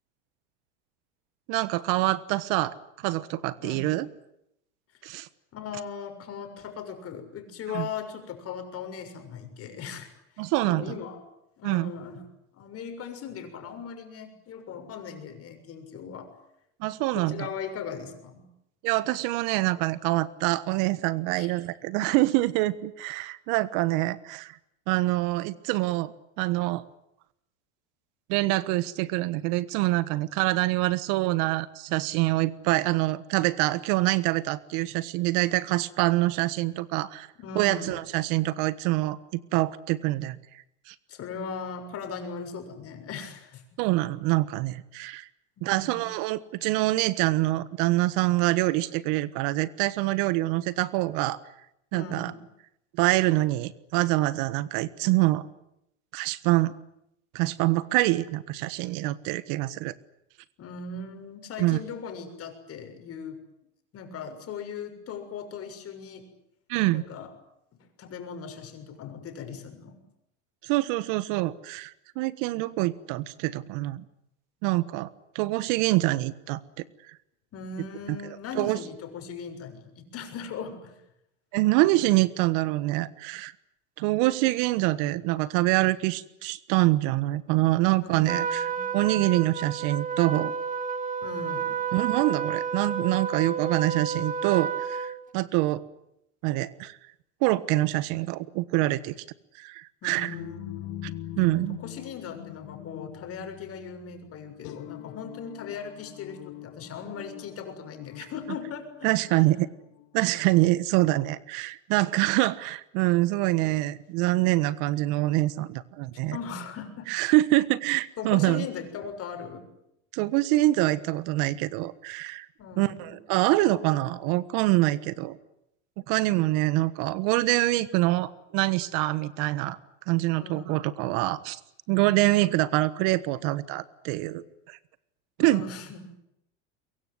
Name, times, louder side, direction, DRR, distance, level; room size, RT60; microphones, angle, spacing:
voice 1, 1.5-4.1 5.0-5.3 7.7-7.9 10.4-10.9 11.6-11.9 16.8-17.5 18.8-24.6 24.9-26.1 26.4-26.8 28.3-37.3 37.5-39.2 39.5-40.4 40.9-41.0 43.8-45.3 45.6-51.4 51.9-52.3 53.0-55.5 56.1-56.7 57.3-59.9 61.6-61.8 66.7-67.0 70.6-74.0 74.6-77.1 78.5-78.8 81.5-83.5 84.0-90.5 91.9-95.8 96.4-97.0 97.4-99.1 99.6-100.3 101.0-101.1 101.4-101.8 109.0-109.7 110.1-116.4 117.1-118.7 120.1-122.5 122.8-125.4 126.1-129.8 130.1-131.6 131.9-134.8 135.4-135.6, right 18 dB, 60° right, 17 dB, 1.4 m, -25 dB
voice 2, 5.5-10.1 10.4-11.2 11.6-12.2 12.5-16.3 17.1-18.5 21.4-21.5 37.4-38.0 41.1-43.8 45.6-46.1 51.9-52.4 60.6-63.4 63.9-66.2 66.9-67.3 67.8-70.0 77.5-80.9 88.0-89.0 91.2-91.8 100.0-101.1 101.8-109.4 116.3-117.1 118.2-119.7 122.6-123.2 130.4-130.7 132.1-132.3 135.4-136.0, left 6 dB, 40° left, 7 dB, 6.7 m, -39 dB
Trumpet, 88.3-95.2, right 6 dB, 20° right, 2.0 m, -31 dB
sound 1, 100.2-110.1, left 14 dB, 65° left, 3.1 m, -43 dB
23.0 x 23.0 x 9.8 m, 0.80 s
supercardioid pair, 110°, 35 cm